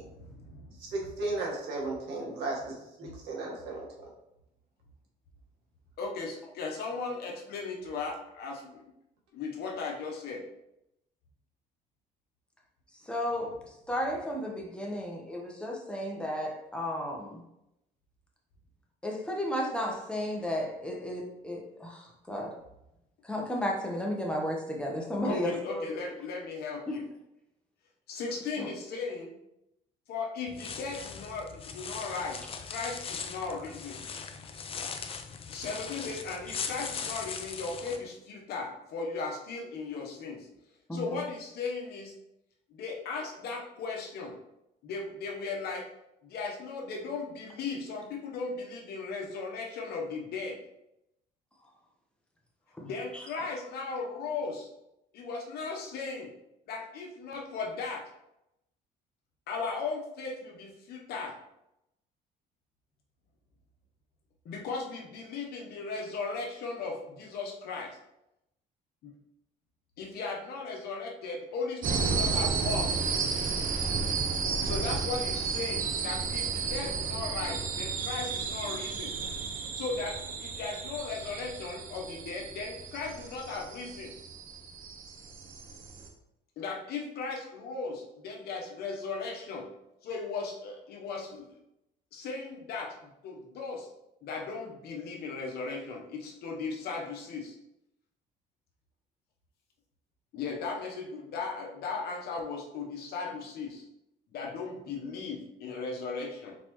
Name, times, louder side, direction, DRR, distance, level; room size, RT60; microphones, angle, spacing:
voice 1, 0.0-0.7 6.0-8.9 9.3-10.4 25.2-27.0 28.1-29.3 30.1-34.0 35.5-40.5 40.9-42.1 42.7-44.4 44.8-45.9 46.2-50.6 52.8-54.7 55.1-56.3 56.7-58.1 59.5-61.4 64.4-68.0 69.0-69.1 70.0-73.0 74.6-79.1 79.8-84.1 86.6-89.7 90.0-91.5 92.1-93.9 94.2-97.6 100.3-103.8 104.3-106.6, left 4 dB, 70° left, 1 dB, 1.0 m, -37 dB
voice 2, 0.9-4.1, right 2 dB, 80° right, -3 dB, 1.6 m, -35 dB
voice 3, 13.1-13.5 13.9-17.4 19.0-22.5 23.2-25.8 26.9-27.0 28.6-28.7 40.9-41.2 53.1-53.2, equal, 5° left, -1 dB, 1.0 m, -33 dB
sound 1, 30.5-38.0, left 6 dB, 35° left, 0.5 m, -39 dB
sound 2, 71.8-86.1, right 5 dB, 55° right, 0.9 m, -33 dB
4.2 x 4.1 x 3.1 m, 0.85 s
cardioid pair, 110°, 17 cm